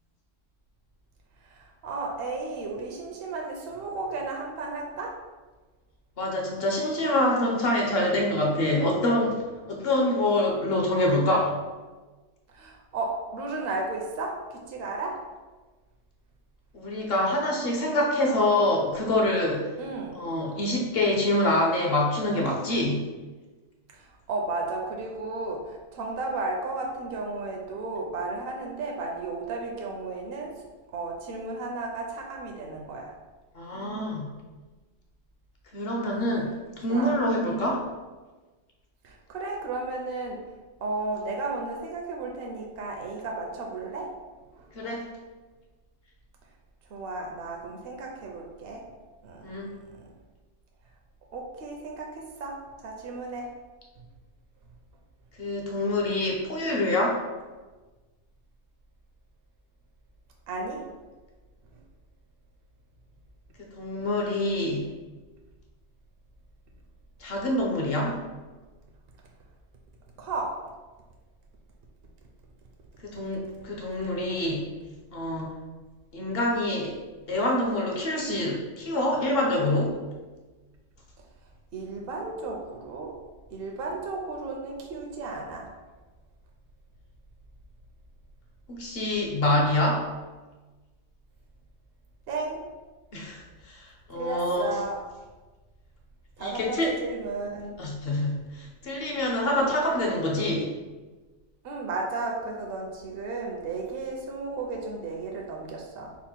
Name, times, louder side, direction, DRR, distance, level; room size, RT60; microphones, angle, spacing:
voice 1, 1.4-5.2 12.5-15.2 19.8-20.2 23.9-30.7 30.9-33.1 36.9-37.2 37.5-37.7 39.0-40.5 40.8-44.2 44.5-44.7 46.9-48.9 49.2-49.4 49.8-50.1 51.3-53.5 60.5-60.9 61.7-61.8 70.2-70.6 81.7-83.1 83.5-85.7 92.3-92.7 94.1-95.0 96.4-97.8 99.5-99.7 101.6-106.1, right 3 dB, 60° right, 0 dB, 0.7 m, -34 dB
voice 2, 6.2-11.5 16.7-19.7 20.1-23.0 33.5-34.3 35.7-36.5 36.8-37.8 44.7-45.0 49.4-49.7 55.4-57.2 63.8-64.8 67.2-68.2 73.0-74.6 75.1-75.5 76.1-76.9 77.3-80.0 88.7-90.0 93.1-94.8 96.4-96.9 97.8-100.7, left 1 dB, 55° left, -1 dB, 0.8 m, -26 dB
4.1 x 2.1 x 4.3 m, 1.3 s
omnidirectional pair, 1.3 m